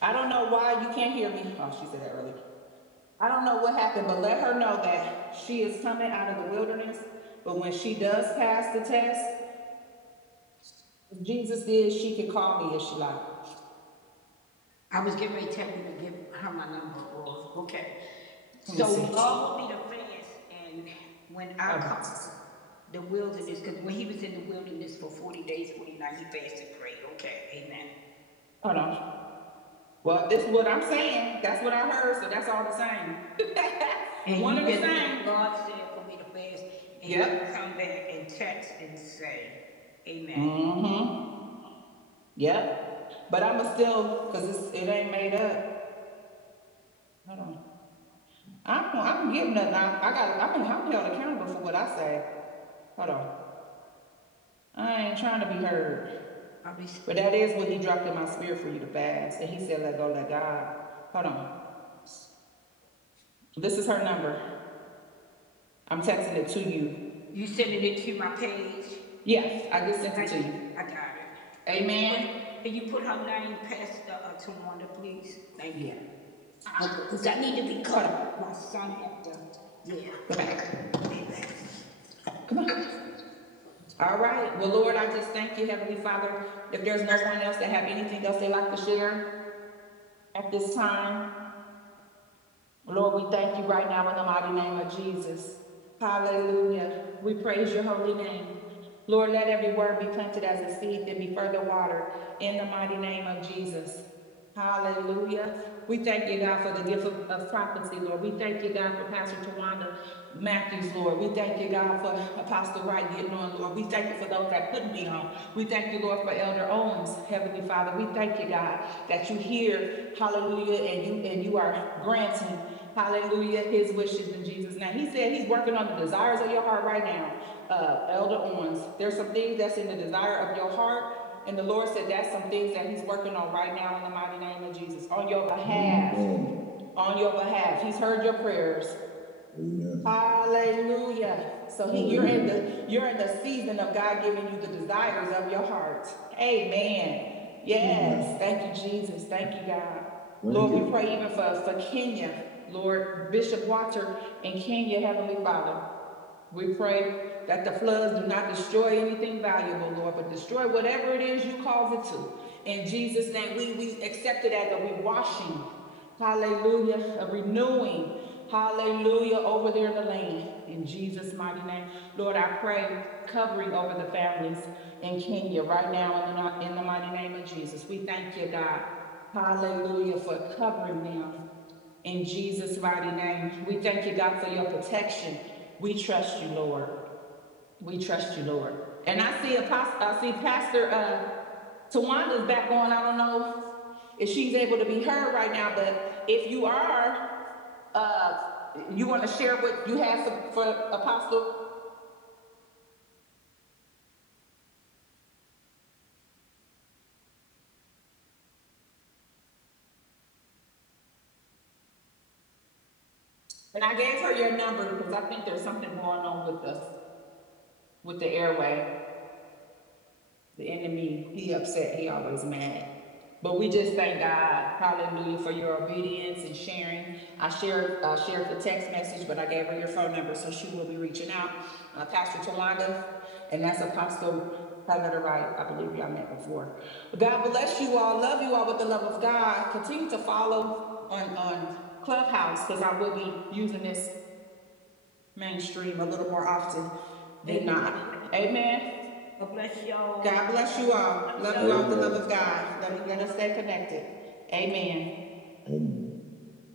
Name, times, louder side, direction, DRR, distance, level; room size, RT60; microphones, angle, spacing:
voice 1, 0.0-2.4 3.2-7.0 7.5-9.2 11.1-13.2 18.7-18.8 21.7-21.8 28.6-29.0 30.0-35.2 37.1-37.3 40.3-41.1 42.4-42.7 43.1-45.6 47.3-47.6 48.6-52.2 53.0-53.3 54.8-56.2 57.1-60.7 61.1-61.4 62.1-62.2 63.6-64.5 65.9-66.9 69.3-70.5 71.7-72.3 75.7-76.0 76.6-76.8 78.0-78.1 80.3-80.5 82.5-82.7 84.0-86.4 86.7-89.2 90.3-91.2 92.8-95.5 96.0-98.5 99.1-102.0 102.4-103.9 104.6-105.5 105.9-131.0 131.5-136.1 137.0-138.9 140.0-141.5 141.8-142.6 142.9-147.2 147.6-150.0 150.5-152.4 152.7-155.8 156.5-157.1 157.5-165.6 166.2-173.0 173.3-178.8 179.3-181.4 182.0-185.4 185.8-186.9 187.8-188.7 189.0-191.2 191.9-193.5 194.2-196.0 196.3-197.2 197.9-198.3 198.7-201.4 213.7-216.8 218.0-218.9 220.6-222.8 223.4-233.0 233.2-234.6 234.9-240.7 241.1-241.7 242.0-244.0 245.4-247.1 247.4-247.9 248.3-248.9 250.2-254.0 254.5-255.1, right 2 dB, 35° right, 3 dB, 0.9 m, -28 dB
voice 2, 14.9-18.3 18.6-20.2 20.5-22.0 22.9-27.9 34.3-34.8 35.2-37.1 37.5-39.5 40.0-40.5 56.6-57.0 67.3-69.0 70.1-70.3 70.8-71.5 71.8-72.2 72.6-75.9 76.8-79.4 79.8-80.8 81.0-81.9 82.2-82.3 82.8-82.9 83.6-83.8 87.1-87.3 247.5-247.7 249.4-250.3 250.7-251.0 251.5-251.9 252.9-253.3, left 1 dB, 50° left, 1 dB, 1.2 m, -33 dB
voice 3, 135.6-136.5 139.5-140.1 141.9-142.5 147.8-148.3 150.4-150.9 251.6-252.2 255.7-256.1, equal, 5° left, -2 dB, 0.7 m, -29 dB
14.5 x 12.5 x 2.6 m, 2.6 s
head